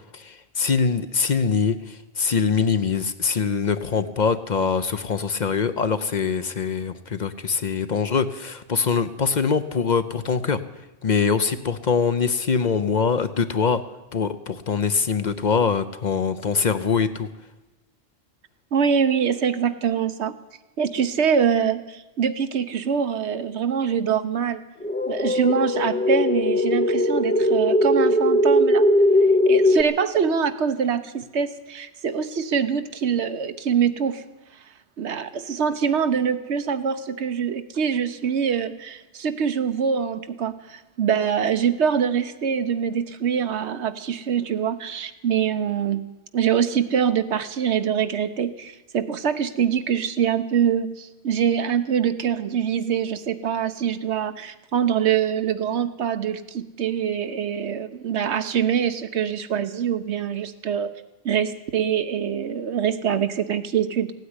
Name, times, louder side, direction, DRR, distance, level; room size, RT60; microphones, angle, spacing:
voice 1, 0.1-10.6 11.0-13.8 14.1-17.3, left 5 dB, 50° left, 11 dB, 0.7 m, -23 dB
voice 2, 18.7-20.3 20.8-24.6 25.1-28.9 29.5-34.2 35.0-46.0 46.3-60.9 61.2-64.1, right 7 dB, 85° right, 10 dB, 1.2 m, -24 dB
sound 1, 24.8-29.8, left 1 dB, 15° left, 0.3 m, -19 dB
16.0 x 9.3 x 9.6 m, 1.1 s
omnidirectional pair, 1.1 m